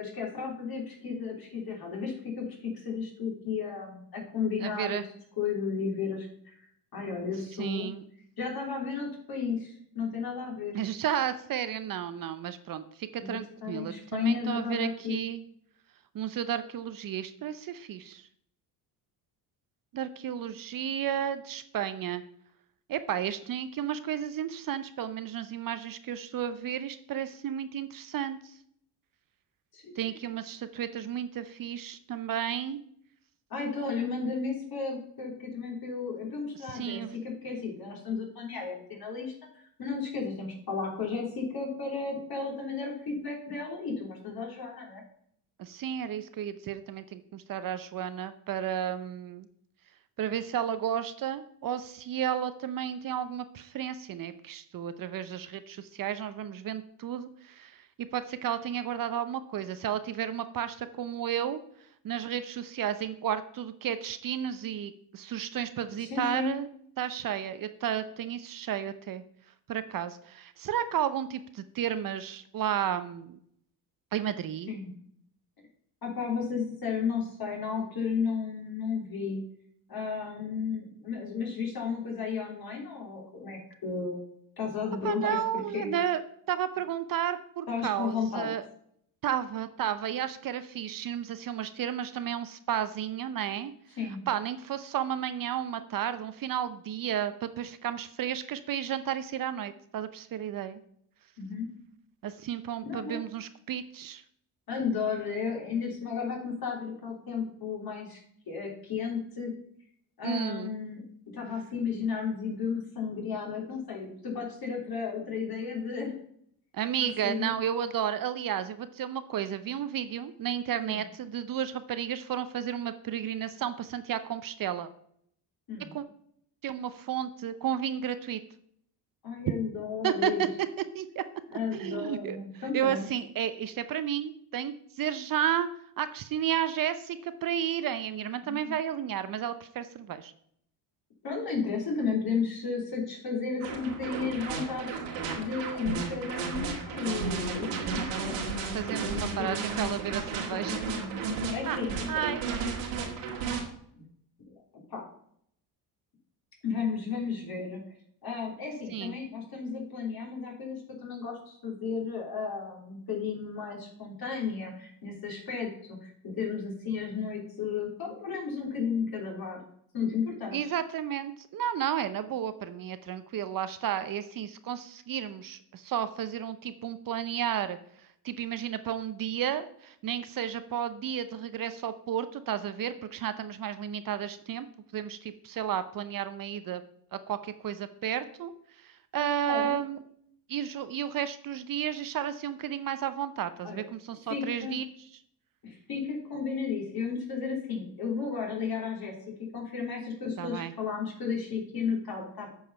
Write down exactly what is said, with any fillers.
Acho que é só fazer a pesquisa, a pesquisa errada. Vês porque é que eu prefiro que sejas tu aqui a, a A combinar ver, a- estas coisas e ver as. Ai, olha, eu estou. sim. Já estava a ver noutro país, não tem nada a ver. Já, a sério, não, não, mas pronto, fica Mas estar em tranquila. Também Espanha estou a ver adorava aqui. aqui o Museu de Arqueologia. Isto parece ser fixe. De Arqueologia de Espanha. Epá, este tem aqui umas coisas interessantes, pelo menos nas imagens que eu estou a ver, isto parece ser muito interessante. Tem aqui umas estatuetas muito fixe também. Ah, então olha, manda-me isso para, para, que eu também para eu, é para eu mostrar à Sim, Jéssica, porque é assim, nós estamos a planear e a meter na lista, mas não te esqueças, temos que falar com a Jéssica para, para ela também dar o feedback dela e tu mostras à Joana, não é? sim, era isso que eu ia dizer. Eu também tenho que mostrar à Joana para, hum, para ver se ela gosta ou se ela também tem alguma preferência, né? Porque isto, através das redes sociais, nós vamos vendo tudo e pode ser que ela tenha guardado alguma coisa. Se ela tiver uma pasta como eu, nas redes sociais, em quarto tudo que é destinos e sugestões para Sim, visitar, sim. está cheia. Eu tá- tenho isso cheio até, por acaso. Será que há algum tipo de termas lá hum, em Madrid? Ah pá, vou ser sincera, não sei, na altura não, não vi. Ahm, mas, mas viste alguma coisa aí online ou como é que estás a Opa, perguntar isso não, porquê? estava a perguntar por Estavas com vontade. causa. Estava, estava, e acho que era fixe irmos assim umas termas, também um spazinho, né? Sim. Pá, nem que fosse só uma manhã, uma tarde, um final de dia, para depois ficarmos frescas para ir jantar e sair à noite. Estás a perceber a ideia? Uhum. Assim, para, um- para Não, bebermos uns copitos. adoro. Eu, ainda por cima agora vai começar a vir aquele tempo mais que- eh, quente. Hum, Ahm, Estava assim a imaginar-nos e beber uma sangria à noite, não sei. Tu podes ter outra, outra ideia de amiga, assim. não, eu adoro. Aliás, eu vou dizer uma coisa: vi um vídeo na Sim. internet de duas raparigas que foram fazer uma peregrinação para Santiago de Compostela. É Hum. como ter uma fonte com vinho gratuito. Ai, adoro. Adoro. Então Eu pronto. assim, é, isto é para mim, tenho que dizer já à Cristina e à Jéssica para irem. A minha irmã também vai alinhar, mas ela prefere cerveja. Pronto, não interessa, também podemos eh, satisfazer assim um bocadinho as vontades de, de cada um e, e pronto. Fazemos uma paragem para ela ver a cerveja. Sim, é Ah, assim, ai. pá, vamos, vamos ver. Ah, é assim, Sim, também nós estamos a planear, mas há coisas que eu também gosto de fazer ah, um bocadinho mais espontânea nesse aspecto, de termos assim as noites, eh, compramos um bocadinho em cada bar, se não te importares. exatamente. Não, não, é na boa, para mim é tranquilo, lá está. É assim, se conseguirmos só fazer um tipo, um planear, tipo, imagina para um dia, nem que seja para o dia de regresso ao Porto, estás a ver? Porque já estamos mais limitadas de tempo, podemos, tipo, sei lá, planear uma ida a qualquer coisa perto. Olha, ah, e, os- e o resto dos dias deixar assim um bocadinho mais à vontade, estás a ver? olha, Como são só três fica. dias. Fica combinadíssimo. Vamos fazer assim. Eu vou agora ligar à Jéssica e confirmar estas coisas Está todas que bem. falámos, que eu deixei aqui anotado, tá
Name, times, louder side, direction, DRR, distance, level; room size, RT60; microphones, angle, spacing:
voice 1, 0.0-5.0 5.4-6.7 6.9-7.9 8.4-10.7 13.2-15.2 29.7-29.9 33.5-45.0 66.0-66.5 74.7-74.9 76.0-79.4 79.9-84.3 84.6-85.9 87.7-88.5 94.0-94.2 101.4-101.7 102.8-103.2 104.7-108.2 108.5-109.5 110.2-111.0 111.3-116.1 117.0-117.6 120.9-121.0 125.7-125.9 129.2-130.5 131.5-133.1 138.4-138.7 141.2-148.5 148.8-149.7 150.5-151.2 151.5-152.6 153.5-154.0 154.5-154.6 154.9-155.0 156.6-157.8 158.2-169.6 169.9-170.6 189.5-189.8 193.6-193.8 194.3-194.8 195.6-202.5, left 5 dB, 50° left, 0 dB, 3.3 m, -34 dB
voice 2, 4.6-5.0 7.6-8.0 10.7-15.4 16.1-18.2 19.9-22.2 22.9-28.6 30.0-32.8 36.5-37.1 45.6-49.5 50.2-57.9 58.1-61.6 62.0-66.7 67.0-69.2 69.7-73.4 74.1-74.7 85.0-86.2 86.5-88.6 89.2-93.7 94.3-100.8 102.2-104.2 110.2-110.7 116.7-124.9 125.9-126.0 126.6-128.4 130.0-130.5 130.9-131.2 131.7-132.4 132.7-135.7 136.0-140.3 148.7-150.9 151.7-151.8 152.1-152.5 158.9-159.2 170.5-184.7 184.9-186.8 187.1-190.0 190.5-194.9 195.1-195.2 200.4-200.7, right 10 dB, 45° right, 12 dB, 0.7 m, -32 dB
sound 1, 143.6-153.6, right 4 dB, 85° right, 2.1 m, -33 dB
8.0 x 4.9 x 5.5 m, 0.66 s
supercardioid pair, 70°, 45 cm